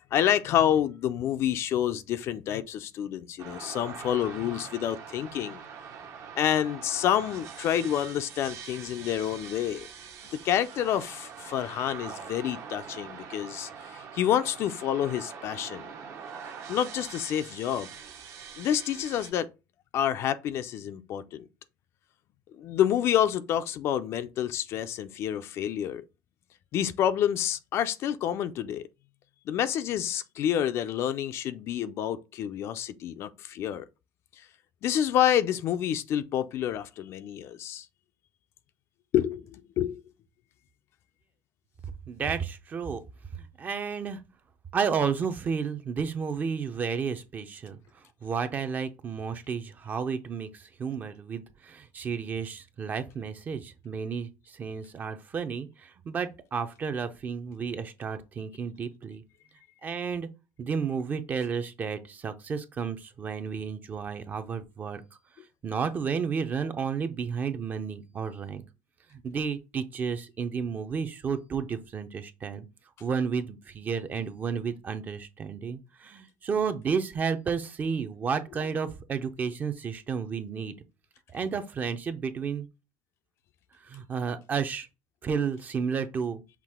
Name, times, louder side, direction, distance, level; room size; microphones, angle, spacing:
voice 1, 0.1-5.6 6.4-9.9 10.4-15.9 16.7-17.9 18.6-19.5 19.9-21.4 22.6-26.0 26.7-28.8 29.5-33.9 34.8-37.9 39.1-40.0, left 10 dB, 50° left, 0.4 m, -28 dB
sound 1, 3.4-19.3, right 7 dB, 55° right, 0.8 m, -44 dB
voice 2, 42.1-43.0 43.3-44.2 44.7-47.8 48.2-59.2 59.8-60.3 60.6-65.0 65.6-68.6 69.1-72.7 73.0-80.8 81.3-82.7 83.9-84.9 85.2-86.4, right 6 dB, 30° right, 0.6 m, -32 dB
5.9 x 2.4 x 3.5 m
cardioid pair, 120°, 6 cm